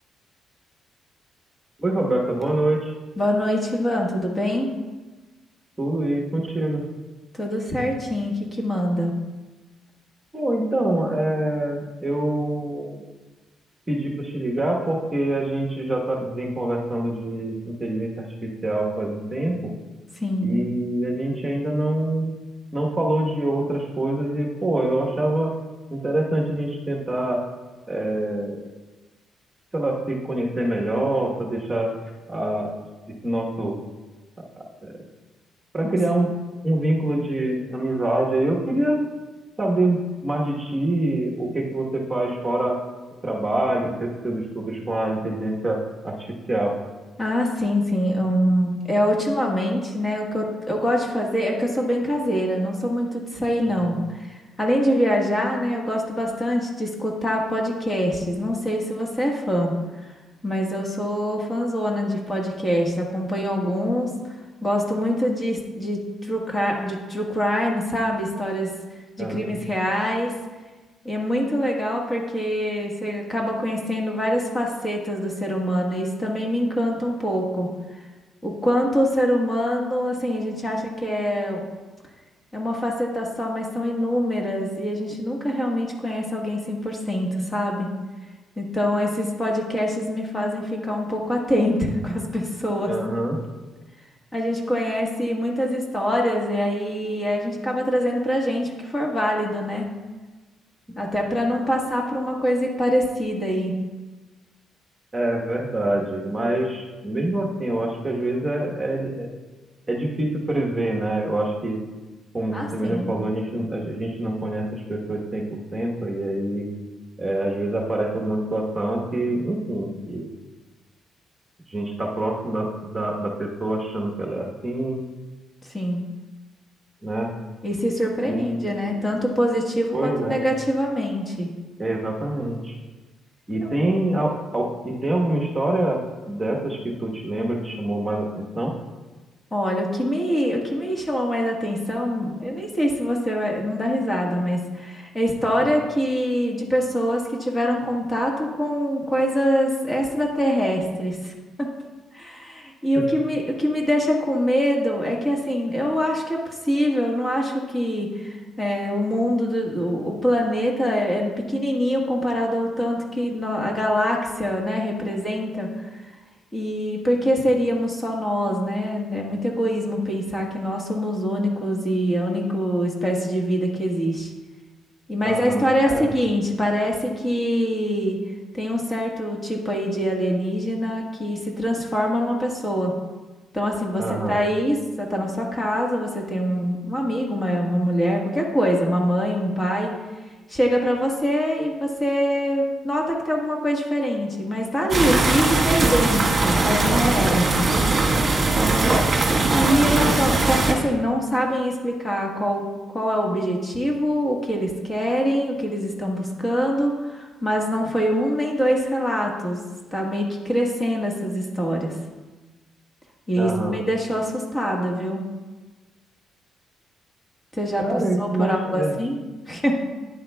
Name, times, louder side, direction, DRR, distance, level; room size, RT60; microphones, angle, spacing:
voice 1, 1.8-2.9 5.8-6.8 10.3-13.0 13.9-19.7 20.4-22.3 22.7-25.5 25.9-27.4 27.9-28.7 29.7-31.9 32.3-32.7 33.2-33.8 34.6-34.9 35.7-36.3 36.6-39.0 39.6-42.8 43.2-46.7 69.2-69.5 92.9-93.4 100.9-101.0 105.1-109.3 109.9-111.8 112.3-115.4 115.7-116.7 117.2-120.3 121.7-125.0 127.0-127.3 128.2-128.5 128.8-128.9 129.9-130.4 131.8-132.8 133.5-136.0 136.3-138.7 153.0-153.1 175.2-176.1 184.0-184.4 198.5-199.0 213.4-213.7 217.8-219.0, right 1 dB, 20° right, -2 dB, 1.2 m, -25 dB
voice 2, 3.2-4.7 7.3-9.1 20.2-20.5 35.8-36.0 47.2-59.7 60.0-60.1 60.4-64.4 64.6-68.7 69.2-70.3 71.0-77.7 78.4-81.6 82.5-87.9 88.6-92.9 94.3-99.9 101.0-103.7 112.5-113.1 125.7-126.0 127.6-131.5 133.6-133.7 139.5-151.3 151.6-151.7 152.1-166.0 166.5-174.3 175.1-178.2 178.5-182.9 183.5-189.9 190.5-197.9 199.5-209.6 209.9-211.9 213.3-215.2 217.5-219.2 219.5-219.8, equal, 20° left, 0 dB, 1.5 m, -24 dB
sound 1, 194.9-200.7, right 3 dB, 35° right, 1.5 m, -20 dB
10.0 x 7.7 x 2.3 m, 1.2 s
cardioid pair, 90°, 0 cm